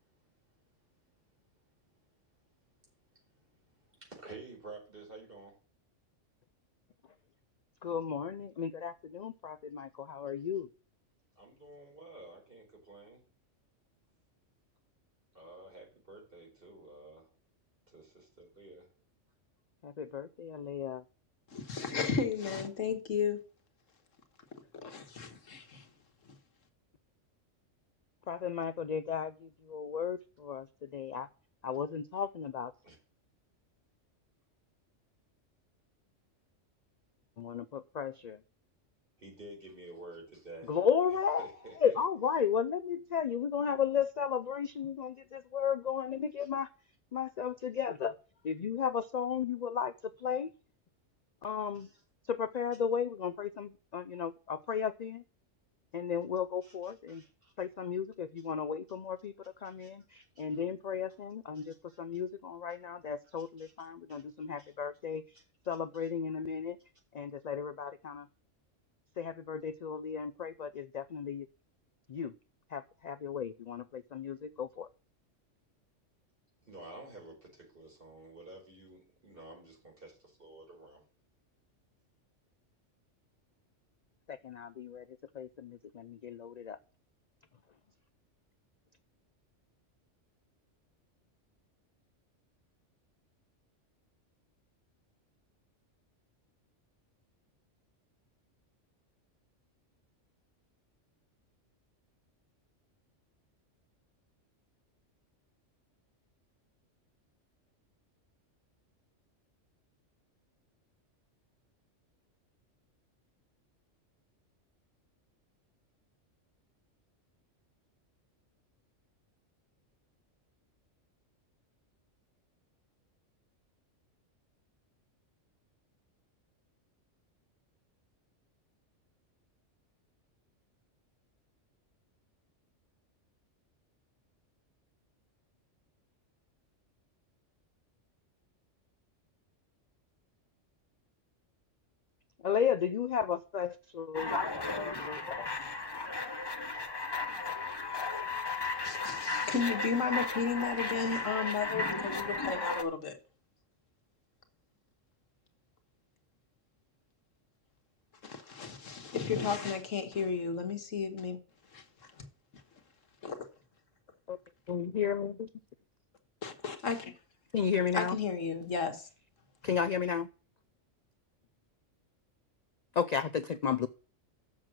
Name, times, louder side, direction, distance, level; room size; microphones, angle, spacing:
voice 1, 4.0-5.5 11.4-13.2 15.3-17.2 17.9-18.9 32.8-33.0 39.2-40.8 41.4-41.7 46.4-46.5 51.7-51.9 56.6-56.7 57.1-57.5 59.6-59.9 60.5-60.6 61.5-62.0 63.6-63.7 64.1-64.2 64.6-64.7 76.6-81.0, right 2 dB, 45° right, 5.0 m, -51 dB
voice 2, 7.8-10.7 19.8-21.0 28.3-31.3 31.6-32.7 37.4-38.4 40.7-46.7 47.1-48.1 48.4-50.5 51.4-51.9 52.3-55.2 55.9-57.2 57.6-59.3 59.6-65.2 65.7-66.8 67.1-68.3 69.2-71.5 72.1-72.3 72.7-74.9 84.3-85.1 85.3-86.8 142.4-145.5 164.3-164.4 164.7-165.5 167.5-168.2 169.6-170.3 172.9-173.9, left 7 dB, 55° left, 0.4 m, -34 dB
voice 3, 21.5-23.4 24.8-25.9 148.6-153.2 158.2-161.4 161.7-161.8 162.1-162.2 163.2-163.5 166.4-167.1 167.9-169.1, left 6 dB, 85° left, 1.8 m, -34 dB
sound 1, 144.1-152.8, left 3 dB, 20° left, 0.9 m, -35 dB
7.4 x 6.2 x 7.4 m
omnidirectional pair, 1.3 m